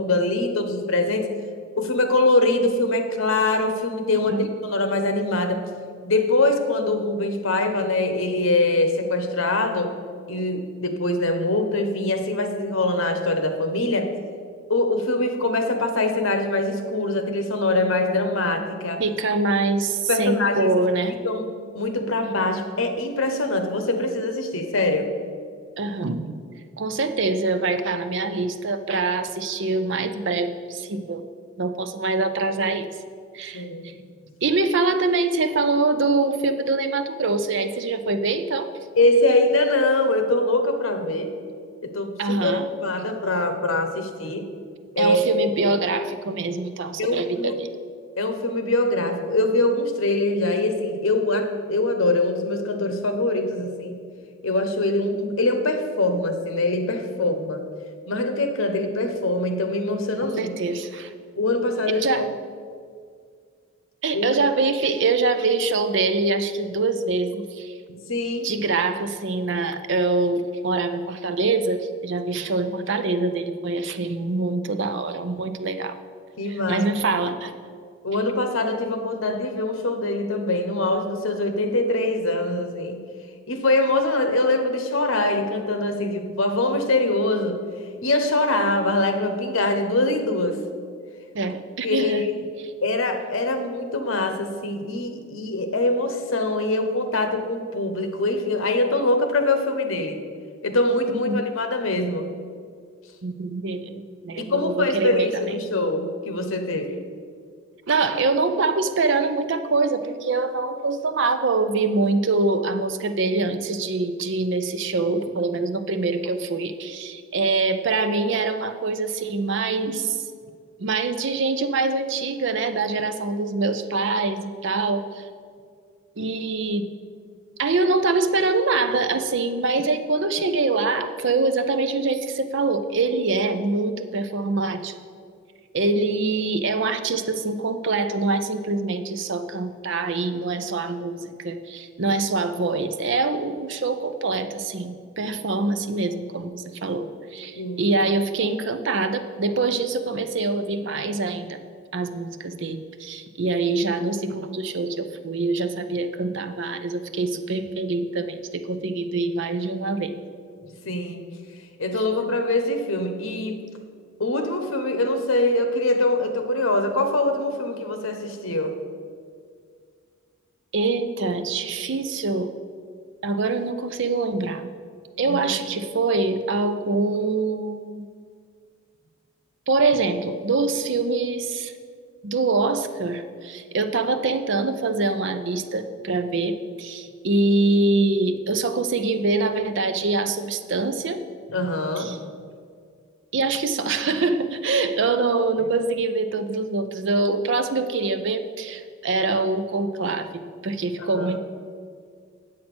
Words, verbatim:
ali, todos os presentes. O filme é colorido, o filme é claro, o filme tem uma trilha sonora mais animada. Depois, quando o Rubens Paiva, né, ele é sequestrado e depois, né, morto, enfim, assim vai se desenrolando a história da família. O, o filme começa a passar em cenários mais escuros, a trilha sonora é mais dramática. Fica mais sem cor, né? Ficam muito pra baixo. É impressionante, você precisa assistir, sério. Uhum. Com certeza vai estar na minha lista para assistir o mais breve possível. Não posso mais atrasar isso. Sim. E me fala também, você falou do filme do Ney Matogrosso. E aí, você já foi ver, então? Esse ainda não, eu tô louca pra ver. Eu tô super animada pra, pra assistir. É um é... filme biográfico mesmo, então, sobre eu... a vida dele. É um filme biográfico. Eu vi alguns trailers já e, assim, eu, eu adoro. É um dos meus cantores favoritos, assim. Eu acho ele um... Ele é um performance, né? Ele performa. Mais do que canta, ele performa. Então, me emociona muito. Com certeza. O ano passado... Eu já... Eu já vi, eu já vi show dele, acho que duas vezes. Sim. De graça, assim, na... eu morava em Fortaleza, já vi show em Fortaleza dele, foi, assim, muito da hora, muito legal. Que Mas me fala. O ano passado eu tive a oportunidade de ver um show dele também, no auge dos seus oitenta e três anos, assim. E foi emocionante, eu lembro de chorar, ele cantando assim, tipo, Pavão Misterioso. E eu chorava, a lágrima pingar de duas em duas. É. E era, era muito massa, assim, e, e a emoção, e o contato com o público, enfim. Aí eu tô louca pra ver o filme dele. Eu tô muito, muito animada mesmo. E como foi a experiência no show que você teve? Não, eu não tava esperando muita coisa, porque eu não costumava ouvir muito a música dele antes de, de ir nesse show, pelo menos no primeiro que eu fui. É, pra mim era uma coisa assim, mais... mais de gente mais antiga, né, da geração dos meus pais e tal, e aí eu não tava esperando nada, assim, mas aí quando eu cheguei lá, foi exatamente o jeito que você falou, ele é muito performático, ele é um artista, assim, completo, não é simplesmente só cantar e não é só a música, não é só a voz, é um show completo, assim, performance mesmo, como você falou. Uhum. E aí eu fiquei encantada. Depois disso eu comecei a ouvir mais ainda as músicas dele. E aí já no segundo show que eu fui, eu já sabia cantar várias. Eu fiquei super feliz também de ter conseguido ir mais de uma vez. Sim, eu tô louca pra ver esse filme. E o último filme, eu não sei, eu queria, tô, eu tô curiosa. Qual foi o último filme que você assistiu? Eita, difícil. Agora eu não consigo lembrar. Eu acho que foi algum... Por exemplo, dos filmes do Oscar, eu tava tentando fazer uma lista pra ver e eu só consegui ver, na verdade, A Substância. Uhum. E acho que só. eu não, não consegui ver todos os outros. Eu, o próximo que eu queria ver era o Conclave, porque ficou muito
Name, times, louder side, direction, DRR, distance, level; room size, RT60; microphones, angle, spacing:
voice 1, 0.0-1.3 1.8-5.7 6.0-10.0 10.3-14.1 14.7-19.0 20.1-20.7 21.2-21.5 21.7-25.1 33.5-33.9 39.0-41.3 41.8-44.5 44.9-45.3 47.0-47.5 48.2-54.0 54.4-57.6 58.1-60.5 61.4-62.2 64.1-64.4 67.9-68.5 76.4-76.9 78.0-83.0 83.5-87.6 88.0-90.6 91.8-92.3 92.8-100.2 100.6-102.3 104.4-107.0 147.6-147.9 160.8-161.3 161.8-163.6 164.2-168.8 175.3-175.5 191.5-192.2 201.0-201.3, left 2 dB, 75° left, 7 dB, 1.0 m, -23 dB
voice 2, 19.0-21.2 25.8-26.3 26.8-31.2 31.6-32.9 33.3-33.9 34.4-38.7 42.2-42.7 45.0-47.7 60.4-61.1 62.0-62.3 64.0-67.7 68.4-76.0 76.7-77.5 91.3-92.2 101.1-101.5 103.2-105.5 107.9-120.2 120.8-125.2 126.2-126.9 127.6-135.0 135.7-151.6 151.9-160.2 170.7-172.6 173.2-174.7 175.2-178.1 179.7-181.7 182.2-191.2 192.0-192.2 193.3-201.4, right 3 dB, 60° right, 10 dB, 0.6 m, -24 dB
8.7 x 7.4 x 6.0 m, 2.1 s
head